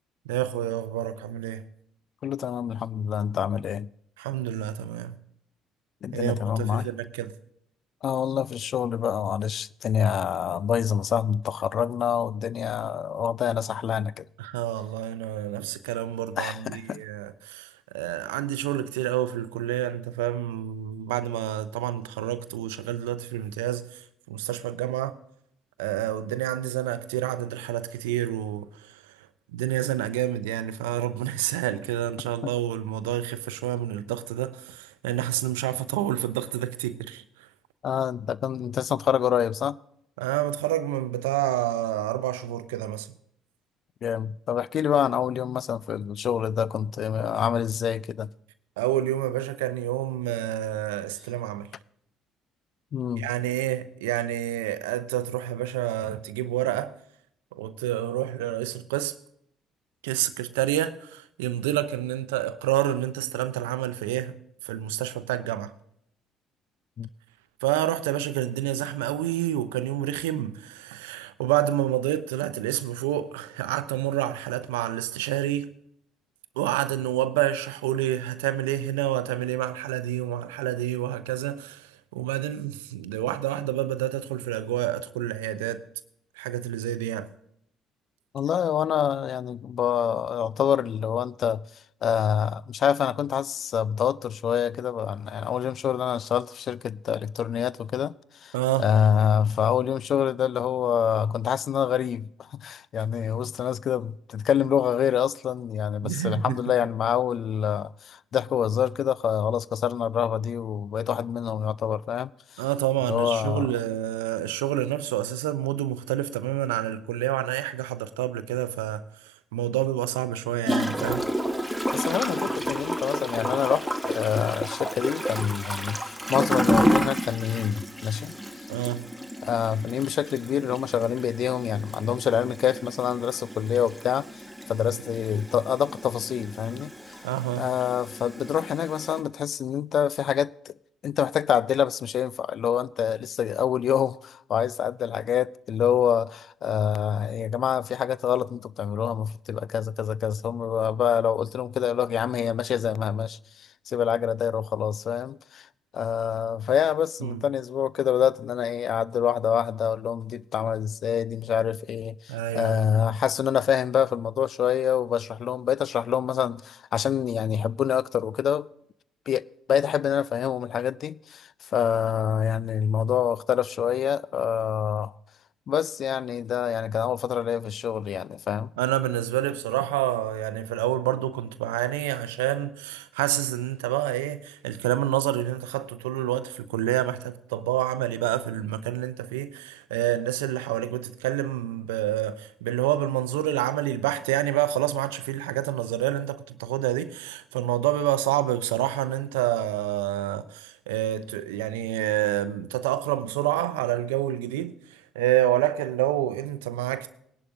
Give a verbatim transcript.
يا اخويا، اخبارك عامل ايه؟ كله تمام الحمد لله، انت عامل ايه؟ الحمد لله تمام. الدنيا ايه تمام مختفي معاك؟ فينك كده؟ اه والله في الشغل بقى، معلش الدنيا بايظة من ساعة ما اتخرجنا، والدنيا واخدانا سحلانة كده. اه والله انا نفس الكلام برضو عندي. آه آه، عندي شغل كتير قوي في الكليه، انت فاهم، بعد ما طبعا اتخرجت وشغال دلوقتي في الامتياز في مستشفى الجامعه. آه والدنيا عندي زنقه كتير، عدد الحالات كتير والدنيا زنقه جامد يعني، فربنا يسهل كده ان شاء الله والموضوع يخف شويه من الضغط ده، لان حاسس اني مش عارف اطول في الضغط ده كتير. اه انت كنت انت لسه متخرج قريب صح؟ انا متخرج من بتاع اربع شهور كده مثلا. جامد. طب احكي لي بقى عن أول يوم مثلا في الشغل ده، كنت عامل ازاي كده؟ اول يوم يا باشا كان يوم آه، استلام عمل. مم. يعني ايه يعني؟ انت تروح يا باشا تجيب ورقة وتروح لرئيس القسم، السكرتارية، يمضي لك ان انت اقرار ان انت استلمت العمل في ايه، في المستشفى بتاع الجامعة. فرحت يا باشا، كانت الدنيا زحمة قوي وكان يوم رخم. وبعد ما مضيت طلعت الاسم فوق، قعدت امر على الحالات مع الاستشاري، وقعد النواب بقى يشرحوا لي هتعمل ايه هنا وهتعمل ايه مع الحالة دي ومع الحالة دي وهكذا. وبعدين واحدة واحدة بقى بدأت أدخل في الأجواء، أدخل العيادات، الحاجات اللي زي دي يعني. والله وانا يعني بعتبر اللي هو انت، آه مش عارف، انا كنت حاسس بتوتر شوية كده بقى. يعني اول يوم شغل انا اشتغلت في شركة الكترونيات وكده. اه. آه فأول يوم شغل ده اللي هو كنت حاسس إن أنا غريب يعني وسط ناس كده بتتكلم لغة غيري أصلا يعني. بس الحمد لله يعني مع أول آه، ضحك وهزار كده خلاص كسرنا الرهبة دي وبقيت واحد منهم يعتبر، فاهم اه طبعا، اللي الشغل هو. آه، الشغل نفسه أساسا موده مختلف تماما عن الكلية وعن أي حاجة حضرتها قبل كده، فالموضوع بيبقى صعب شوية يعني، فاهم. بس مهما فكرة إن أنت مثلا، يعني أنا رحت آه الشركة دي كان يعني معظم الموظفين هناك فنيين ماشي. اه. آه فنيين بشكل كبير، اللي هم شغالين بإيديهم يعني ما عندهمش العلم الكافي. مثلا أنا درست في كلية وبتاع، فدرست ط- أدق التفاصيل، فاهمني. اه. آه فبتروح هناك مثلا بتحس ان انت في حاجات انت محتاج تعدلها، بس مش هينفع. اللي هو انت لسه اول يوم وعايز تعدل حاجات، اللي هو آه يا جماعة في حاجات غلط انتوا بتعملوها، المفروض تبقى كذا كذا كذا. هم بقى, بقى لو قلت لهم كده يقول لك يا عم هي ماشية زي ما هي ماشية، سيب العجلة دايرة وخلاص، فاهم. آه فهي بس من مم. تاني اسبوع كده بدأت ان انا ايه اعدل واحدة واحدة، اقول لهم دي بتتعمل ازاي، دي مش عارف ايه. ايوه. آه حاسس ان انا فاهم بقى في الموضوع شوية، وبشرح لهم، بقيت اشرح لهم مثلا عشان يعني يحبوني اكتر وكده. بي- بقيت احب ان انا افهمهم الحاجات دي. ف يعني الموضوع اختلف شوية. آه بس يعني ده يعني كان اول فترة ليا في الشغل يعني، فاهم. انا بالنسبه لي بصراحه يعني في الاول برضو كنت بعاني، عشان حاسس ان انت بقى ايه الكلام النظري اللي انت خدته طول الوقت في الكليه محتاج تطبقه عملي بقى في المكان اللي انت فيه. آه، الناس اللي حواليك بتتكلم ب... باللي هو بالمنظور العملي البحت يعني، بقى خلاص ما عادش فيه الحاجات النظريه اللي انت كنت بتاخدها دي. فالموضوع بيبقى صعب بصراحه ان انت آه، آه، ت- يعني آه، تتأقلم بسرعه على الجو الجديد. آه، ولكن لو انت معاك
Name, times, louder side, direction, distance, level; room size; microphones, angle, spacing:
voice 1, 0.3-1.6 4.2-5.2 6.1-7.3 14.4-25.2 25.8-29.0 29.5-37.2 40.2-43.1 48.8-51.7 53.2-56.9 57.5-59.1 60.0-64.4 64.6-65.7 67.6-75.7 76.6-85.8 86.4-87.3 98.5-98.9 106.0-106.6 112.6-119.0 119.5-121.3 128.7-129.0 137.2-137.7 157.2-157.4 162.3-162.8 178.8-204.7 205.1-207.1, right 13 dB, 85° right, 0.5 m, -28 dB
voice 2, 2.2-3.9 6.0-6.9 8.0-14.2 16.4-17.0 32.4-32.5 37.8-39.8 44.0-48.3 52.9-53.3 67.0-67.1 88.3-91.6 92.0-98.1 98.4-98.5 98.8-102.3 102.6-112.3 113.1-113.7 121.9-128.3 129.4-134.2 134.7-136.9 137.6-140.7 141.0-153.4 153.9-155.7 155.9-168.7 169.3-175.1 175.7-178.7, left 8 dB, 55° left, 0.3 m, -26 dB
Gurgling / Toilet flush, 120.7-139.2, equal, ahead, 1.4 m, -30 dB
20.0 x 11.0 x 2.6 m
hypercardioid pair, 50°, 0 cm